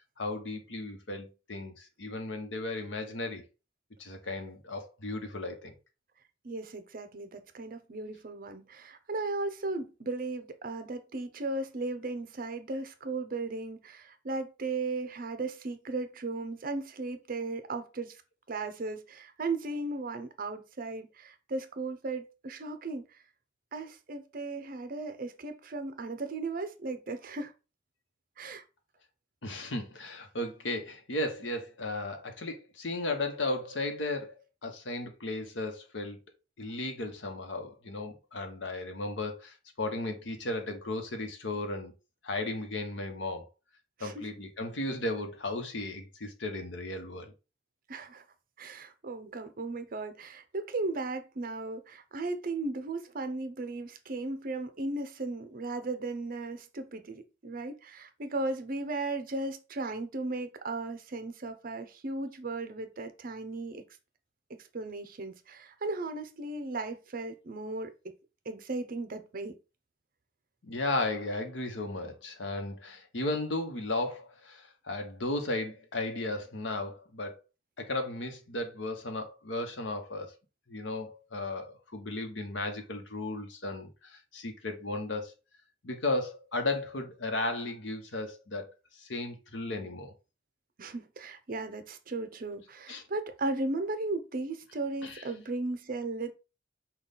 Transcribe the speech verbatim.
how deeply we felt things even when they were imaginary, which is a kind of beautiful, I think. Yes, exactly. That's kind of beautiful one. And I also believed uh, that teachers lived inside the school building, like they had a secret rooms and sleep there after s- classes. And seeing one outside the school felt shocking, as if they had uh, escaped from another universe like that. Okay. Yes, yes. Uh, actually, seeing adult outside their assigned places felt illegal somehow, you know. And I remember spotting my teacher at a grocery store and hiding behind my mom, completely confused about how she existed in the real world. Oh, come, oh my god. Looking back now, I think those funny beliefs came from innocence rather than uh, stupidity, right? Because we were just trying to make a sense of a huge world with a tiny ex- explanations. And honestly, life felt more ex- exciting that way. Yeah, I, I agree so much. And even though we laugh at those I- ideas now, but I kind of miss that version of, version of us, you know, uh, who believed in magical rules and secret wonders, because adulthood rarely gives us that same thrill anymore. Yeah, that's true, true. But uh, remembering these stories uh, brings a little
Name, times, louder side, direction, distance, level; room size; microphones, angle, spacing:
voice 1, 0.2-3.4 4.0-5.7 29.4-36.2 36.6-41.9 42.2-43.5 44.0-47.3 70.6-77.3 77.8-80.3 80.7-85.3 85.8-88.7 89.0-90.1 92.9-93.0 95.0-95.3, left 2 dB, 80° left, 1.0 m, -35 dB
voice 2, 6.4-18.1 18.5-23.0 23.7-27.5 28.4-28.6 44.0-44.3 47.9-48.2 48.6-63.8 64.7-68.1 68.5-69.6 90.8-96.3, right 3 dB, 50° right, 0.7 m, -36 dB
5.4 x 2.4 x 3.9 m
head